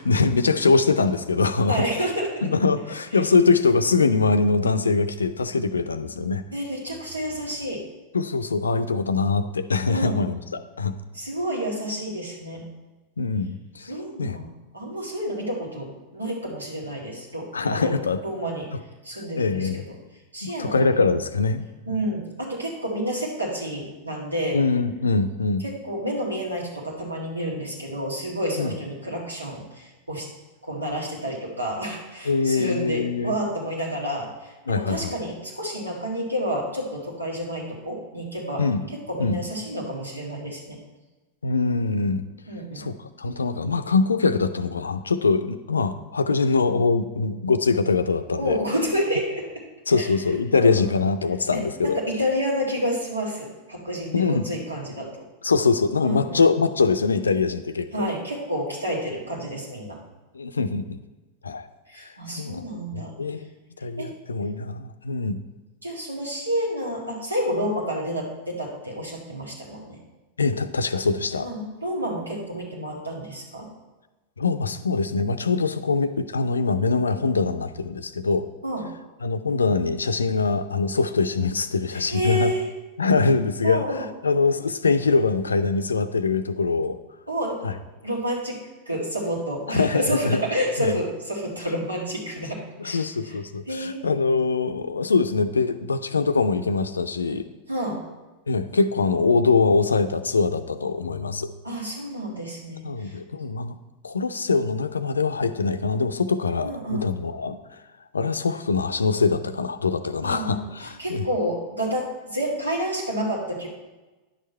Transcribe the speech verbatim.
めちゃくちゃ押してたんですけど、はい、やっぱそういう時とかすぐに周りの男性が来て助けてくれたんですよね。え、めちゃくちゃ優しい。そうそうそう、ああ、いいとこだなーって思いました。すごい優しいですね。うん。なんか、ね。あんまそういうの見たことないかもしれないです。ロ、やっぱ、ローマに住んでるんですけど。えシアーマ、都会だからですかね。うん。あと結構みんなせっかちなんうん、で、うん、結構目の見えない人とかたまに見るんですけど、すごいその人うん。にクラクションをし、こう鳴らしてたりとかえするんで、わーっと思いながら、でもはいはいはい。確かに少し田舎に行けば、ちょっと都会じゃないとこに行けば、うん、結構みんな優うん。しいのかもしれないですね。うーん、うんうん。そうか、たまたまか。まあ観光客だったのかな。ちょっと、まあ白人のごつい方々だったんおお、で、本当に。そうそうそう、イタリア人かなと思ってたんですえ、なんかけど。イタリアな気がします。白人でごついうん。感じだと。そうそうそう、なんかマッチョ、うんうん。マッチョですよね、イタリア人って結構。はい。結構鍛えてる感じです、みんな。はい。あ、そうなんそうだ。ね。イタリアでえ、もいいな。うん。じゃあそのシエナ、あ、最後ローマから出た、出たっておっしゃってましたもんね。え、た、確かそうでした。うん。ローマも結構見て回ったんですか？ローマ、そうですね。まあ、ちょうどそこをめ、あの、今目の前本棚になってるんですけど、うん。あの、本棚に写真が、あの、祖父と一緒に写ってる写真が へえ。あるんですが、おーあの、ススペイン広場の階段に座ってるところを、はい。お、ロマンチック、祖母と、祖父が、祖父、祖父とロマンチックな。そうそうそうそう。えあー、の、そうですね。で、バチカンとかも行きましたし、うん。ええ、結構あの、王道は抑えたツアーだったと思います。あ、そうなんですね。なので、でも、あの、コロッセオの中までは入ってないかな。でも、外かうんら見たのうん。は、あれは祖父の足のせいだったかな。どうだったかな。ああ、結うん。構、ガタ、ぜ、階段しかなかったけ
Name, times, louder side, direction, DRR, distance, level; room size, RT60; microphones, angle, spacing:
voice 1, 0.0-1.9 2.4-6.4 8.1-11.0 13.2-13.9 14.2-14.4 17.5-18.2 19.4-19.8 20.4-22.0 24.5-25.6 28.6-28.7 32.2-33.3 34.7-35.1 38.6-38.8 39.2-39.4 41.4-42.3 42.8-48.6 49.9-52.0 54.1-54.5 55.4-58.1 60.3-61.0 61.4-61.7 62.0-62.6 62.9-63.5 63.8-65.4 70.4-71.5 74.4-78.5 79.2-82.5 83.0-87.0 87.6-87.7 89.7-90.4 90.8-91.0 92.8-97.5 98.5-101.5 102.8-103.8 104.0-107.6 108.1-111.2, left 4 dB, 75° left, 11 dB, 0.5 m, -23 dB
voice 2, 1.7-2.5 6.5-7.9 9.9-10.2 11.1-12.7 13.9-18.0 18.2-18.7 19.0-20.0 20.3-20.9 21.9-24.6 25.6-30.3 30.6-38.6 39.1-40.8 42.5-42.9 48.4-49.6 50.0-50.1 50.5-50.9 51.5-55.2 56.0-56.4 57.9-60.0 61.9-63.1 64.0-64.2 65.8-70.0 71.4-73.7 78.6-78.9 81.9-82.7 83.6-84.1 87.3-87.7 88.0-93.4 93.7-94.0 97.7-98.0 101.6-103.2 106.6-107.1 110.2-113.7, equal, 80° right, -3 dB, 1.7 m, -29 dB
10.0 x 6.5 x 4.3 m, 1.2 s
figure-of-eight pair, 90°, 0 cm